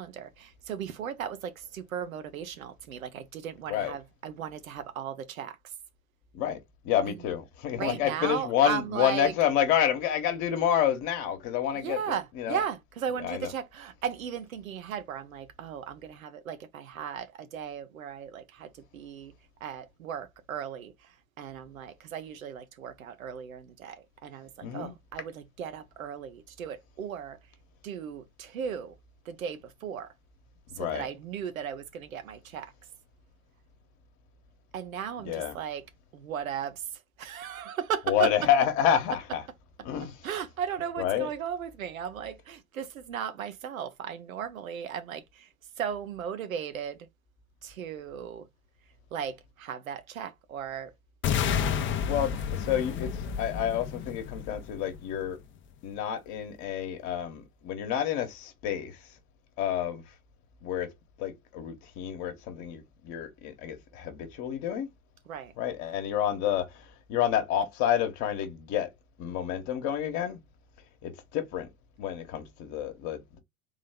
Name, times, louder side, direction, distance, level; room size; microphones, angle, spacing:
voice 1, 0.0-5.6 7.0-7.3 7.8-9.3 11.7-19.3 19.6-27.4 27.8-29.0 29.2-30.1 30.8-32.7 34.7-35.8 36.1-36.8 37.2-38.3 40.0-45.5 45.8-47.0 47.6-48.5 49.1-50.9 51.3-51.7 65.3-65.5, right 8 dB, 70° right, 0.9 m, -36 dB
voice 2, 6.8-12.6 13.2-13.5 24.6-24.9 30.8-31.1 35.2-35.5 38.1-39.4 39.8-40.2 41.0-41.3 52.0-55.4 55.8-59.0 59.6-60.0 60.6-60.9 61.2-64.9 65.6-66.8 67.1-68.9 69.2-70.4 71.0-71.7 72.0-73.4, left 10 dB, 40° left, 1.3 m, -29 dB
sound 1, 51.2-55.3, left 7 dB, 25° left, 0.7 m, -31 dB
3.7 x 3.1 x 3.6 m
figure-of-eight pair, 90°, 43 cm